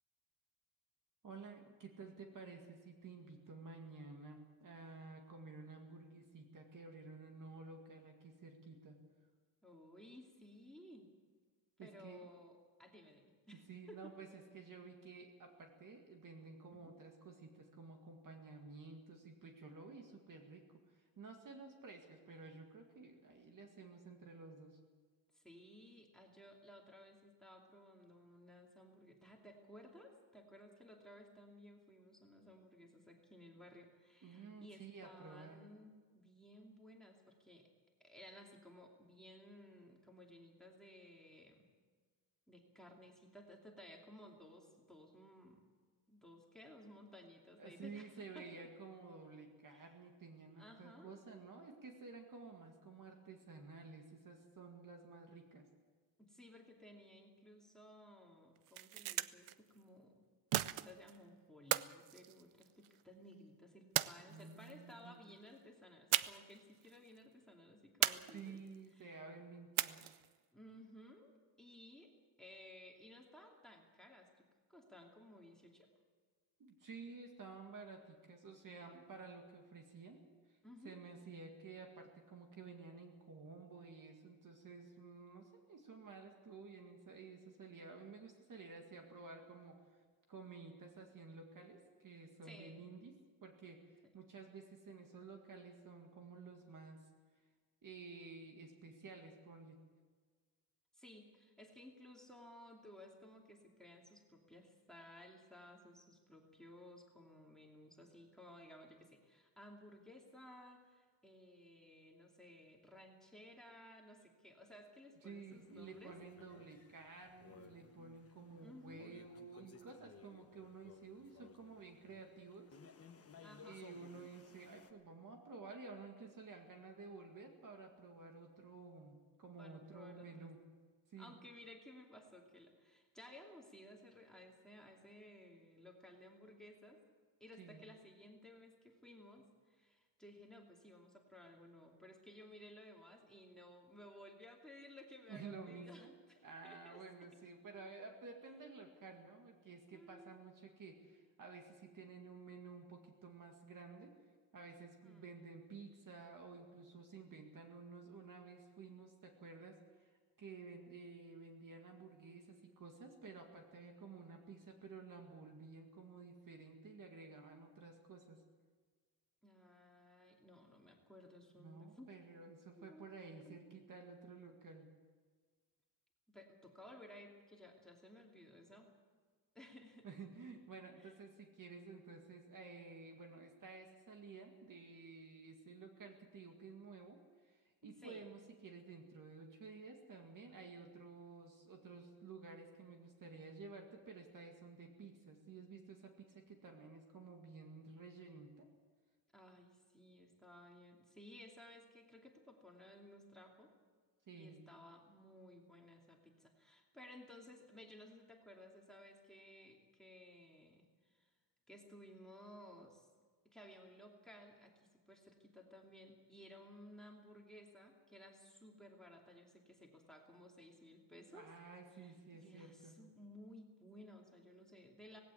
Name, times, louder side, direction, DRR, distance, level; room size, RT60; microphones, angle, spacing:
voice 1, 1.2-9.0 11.8-12.3 13.7-24.8 34.2-35.6 47.6-55.7 64.3-65.2 68.3-70.2 76.6-80.2 80.5-80.6 80.8-90.0 90.3-93.2 93.4-97.1 97.8-99.8 115.2-122.7 123.6-130.6 131.1-131.3 137.6-137.8 145.3-146.1 146.4-154.1 154.5-160.1 160.4-168.4 171.6-174.9 180.0-198.7 204.3-204.6 221.3-222.9, right 4 dB, 40° right, 3 dB, 2.0 m, -53 dB
voice 2, 9.6-11.1 11.8-14.1 16.7-17.0 25.3-37.7 38.0-41.6 42.5-45.6 46.1-48.5 49.7-49.9 50.6-51.1 56.2-60.2 60.5-68.6 69.0-69.2 70.5-72.1 72.4-75.9 80.6-81.0 92.4-92.9 100.9-116.2 118.6-119.2 123.4-123.8 129.6-130.5 131.2-137.0 137.4-147.0 149.9-150.4 155.0-155.4 169.4-172.1 172.8-173.0 173.4-173.6 176.3-178.9 179.5-180.1 181.0-181.1 188.0-188.2 199.3-203.7 204.3-211.3 211.7-213.1 213.5-221.5 221.9-225.2, left 1 dB, ahead, 1 dB, 2.6 m, -58 dB
sound 1, 58.6-59.5 60.5-61.2 61.7-63.0 64.0-64.7 66.1-66.6 66.8-67.0 68.0-68.8 69.8-70.3, right 14 dB, 90° right, 0.7 m, -37 dB
sound 2, 115.5-124.9, left 6 dB, 30° left, 1.1 m, -60 dB
18.5 x 16.5 x 8.5 m, 1.5 s
wide cardioid pair, 175°, 48 cm